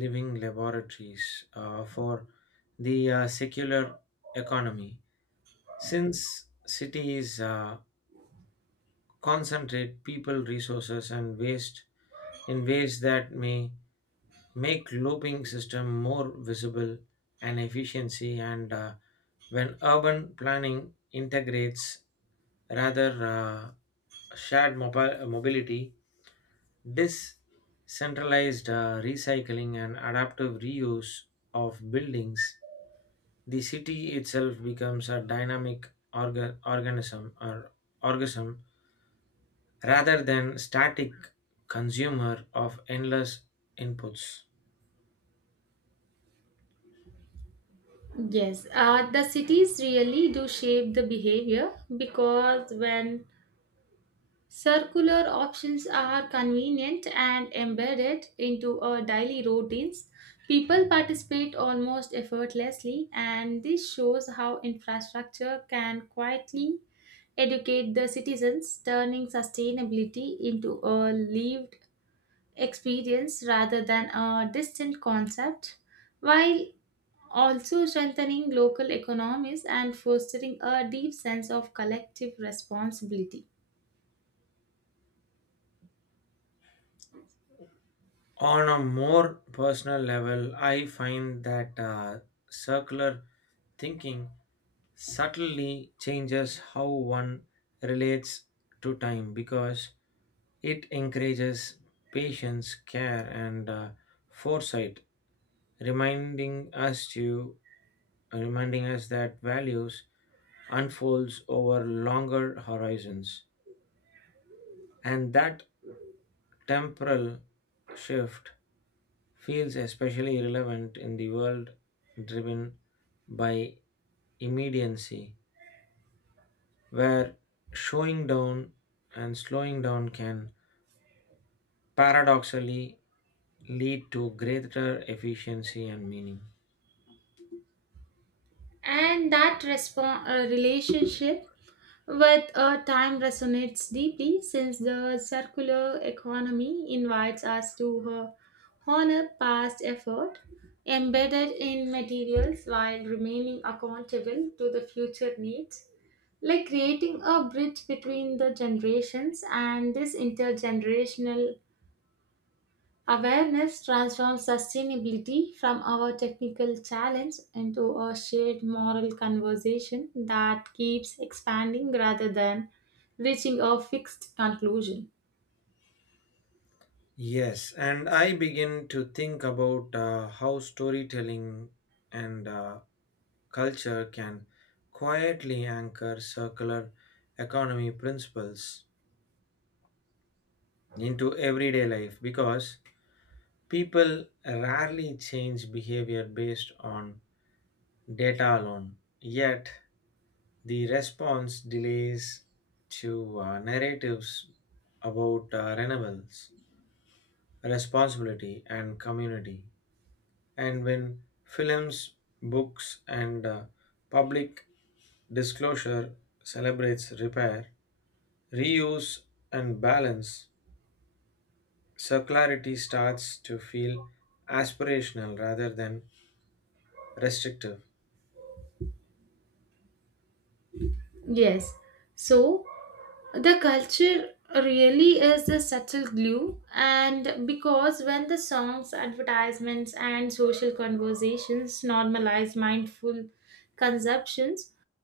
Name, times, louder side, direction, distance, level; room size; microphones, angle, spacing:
voice 1, 0.0-2.3 2.8-3.9 4.3-5.0 5.8-7.8 9.2-11.7 12.5-13.8 14.6-17.0 17.4-18.9 19.5-22.0 22.7-23.7 24.3-25.9 26.8-27.3 27.9-31.2 31.5-32.5 33.5-35.9 36.1-37.7 38.0-38.6 39.8-41.3 41.7-43.4 43.8-44.4 88.4-92.2 92.5-93.2 93.8-94.3 95.0-97.4 97.8-98.4 98.8-99.9 100.6-101.7 102.1-103.9 104.3-104.9 105.8-107.5 108.3-110.0 110.7-113.4 115.0-115.6 116.7-117.4 118.0-118.4 119.4-121.7 122.2-122.7 123.3-123.7 124.4-125.3 126.9-127.3 127.7-128.7 129.1-130.5 132.0-132.9 133.7-136.5 137.5-137.6 177.2-181.7 182.1-182.8 183.5-184.4 184.9-186.9 187.4-188.8 191.0-192.8 193.7-197.2 198.1-198.9 199.2-199.8 200.6-202.4 202.9-204.5 205.0-206.5 207.6-209.6 210.6-211.2 211.5-212.1 212.4-213.7 214.1-214.5 215.3-216.1 216.5-217.6 218.5-219.2 219.5-220.4 222.0-224.1 224.5-226.0 227.2-227.8, left 4 dB, 60° left, 0.6 m, -29 dB
voice 2, 12.1-12.5 32.7-32.8 48.1-53.2 54.6-66.8 67.4-71.7 72.6-75.7 76.2-76.7 77.3-83.4 87.1-87.2 110.6-110.7 114.5-114.9 116.0-116.1 117.9-118.0 138.8-141.5 142.1-148.3 148.9-150.4 150.9-155.6 156.4-161.5 163.1-172.7 173.2-174.1 174.4-175.0 227.0-227.1 228.4-228.5 230.7-230.9 231.2-231.8 232.2-243.3 243.8-244.6, right 5 dB, 50° right, 0.4 m, -27 dB
2.8 x 2.3 x 2.8 m
head